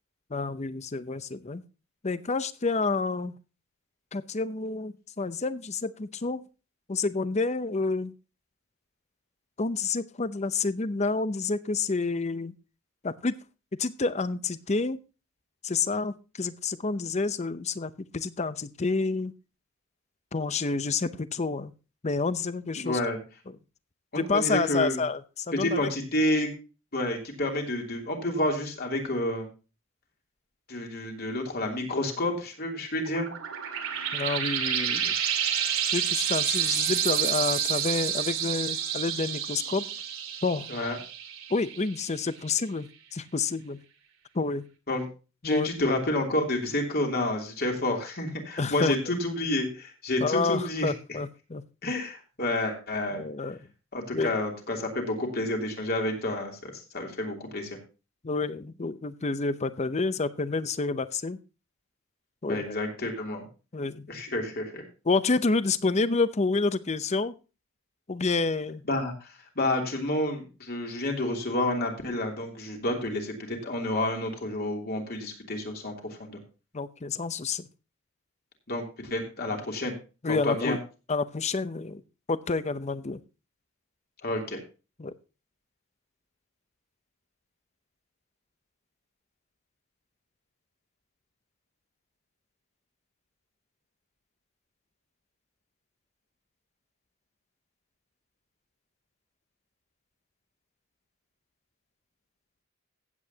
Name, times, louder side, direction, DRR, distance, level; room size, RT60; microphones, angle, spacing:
voice 1, 0.3-1.6 2.0-3.4 4.1-6.4 6.9-8.1 9.6-12.5 13.0-13.4 13.8-15.0 15.6-19.3 20.3-21.7 22.0-23.0 24.2-25.8 34.1-35.2 35.9-39.9 40.4-40.7 41.5-43.8 44.3-44.7 45.4-45.7 48.6-49.0 50.2-51.9 53.1-53.6 54.1-54.4 58.2-61.4 62.4-62.8 63.7-64.1 65.1-67.4 68.1-68.8 76.7-77.7 80.2-80.8 81.1-82.0 82.3-83.2 85.0-85.2, left 3 dB, 30° left, 14 dB, 0.6 m, -29 dB
voice 2, 22.8-23.2 24.1-25.0 25.5-26.5 26.9-29.5 30.7-33.3 40.7-41.0 44.9-45.0 45.4-50.9 51.8-53.2 53.9-57.8 62.5-63.4 64.1-64.8 68.8-76.4 78.7-79.9 80.3-80.8 84.2-84.6, left 1 dB, 50° left, 2 dB, 3.0 m, -29 dB
sound 1, 33.0-42.2, right 9 dB, 75° right, 2.4 m, -29 dB
15.5 x 8.7 x 2.8 m, 0.32 s
head